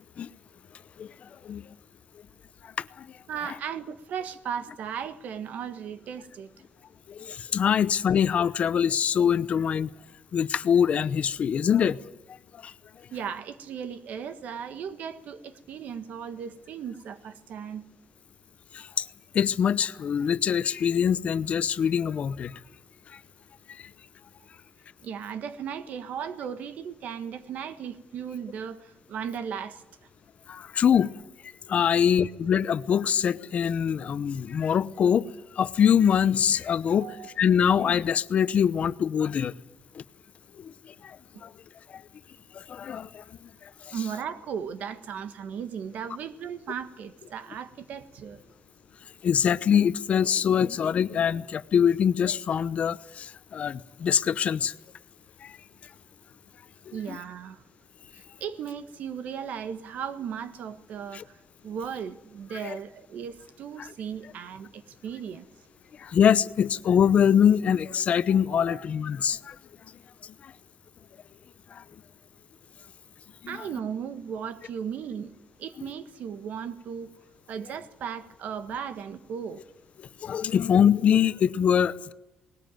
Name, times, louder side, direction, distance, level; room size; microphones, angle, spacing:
voice 1, 1.0-1.7 2.6-3.1 7.1-9.9 10.3-12.1 12.5-12.7 18.7-19.1 19.3-22.5 23.1-23.2 23.7-23.9 30.5-31.1 31.6-35.3 35.5-37.1 37.4-39.5 39.9-40.0 40.6-41.2 41.4-41.5 41.9-42.0 42.5-43.2 43.6-43.9 49.2-54.7 55.4-55.6 56.9-57.2 61.1-61.2 62.6-62.8 63.8-63.9 66.0-69.6 70.4-70.5 71.7-71.8 73.4-73.6 80.2-82.1, left 8 dB, 55° left, 0.8 m, -24 dB
voice 2, 3.3-6.5 13.1-17.8 25.0-29.8 36.9-37.4 41.3-41.4 43.9-48.4 56.9-57.6 58.1-61.2 61.6-65.4 68.5-68.8 73.5-75.3 75.6-77.1 77.5-79.6, right 7 dB, 80° right, 1.5 m, -36 dB
20.0 x 19.0 x 9.1 m
cardioid pair, 125°, 3 cm